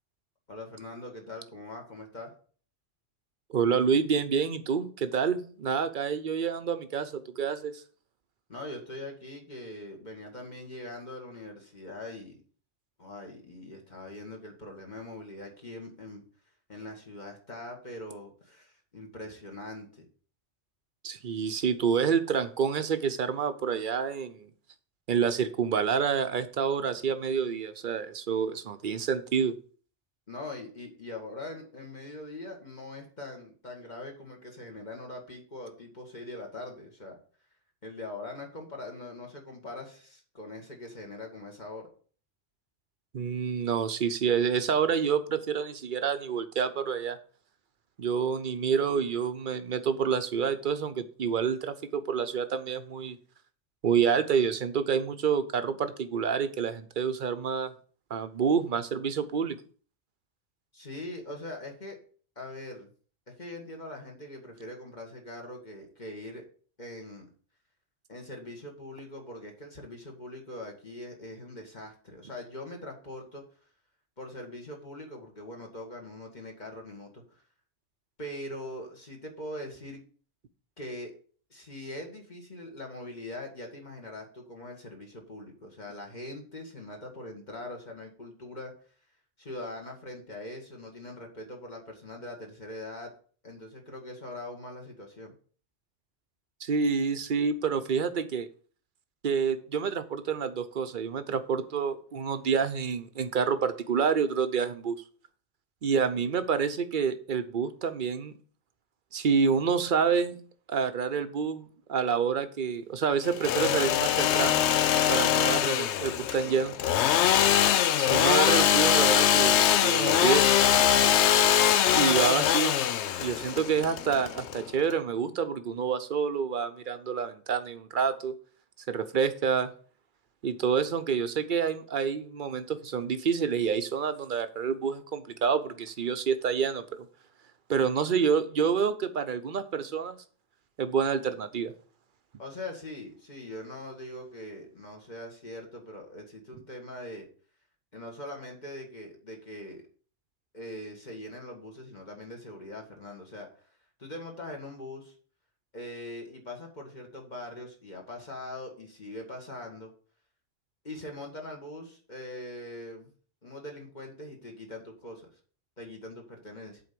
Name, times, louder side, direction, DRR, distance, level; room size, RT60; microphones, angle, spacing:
voice 1, 0.5-2.3 8.5-12.4 13.0-16.2 16.7-20.1 30.3-37.2 37.8-41.9 60.7-62.0 62.4-62.9 63.3-66.4 66.8-67.3 68.1-73.4 74.2-77.4 78.2-80.0 80.8-81.1 81.5-88.7 89.4-93.1 93.4-95.3 142.4-147.3 147.9-149.8 150.5-153.6 154.0-155.1 155.7-159.9 160.8-163.1 163.4-165.3 165.8-166.8, left 1 dB, 40° left, 1 dB, 1.8 m, -42 dB
voice 2, 3.5-7.8 21.0-24.5 25.1-29.5 43.1-47.2 48.0-53.2 53.8-57.7 58.1-59.6 96.6-98.5 99.2-105.0 105.8-108.3 109.1-110.4 110.7-114.6 115.1-116.7 118.0-120.6 122.0-122.8 123.2-128.3 128.9-129.7 130.4-137.1 137.7-140.2 140.8-141.7, right 6 dB, 50° right, 11 dB, 0.8 m, -28 dB
Engine / Sawing, 113.2-124.9, left 10 dB, 75° left, 0.9 m, -23 dB
7.7 x 4.4 x 6.8 m, 0.43 s
omnidirectional pair, 1.2 m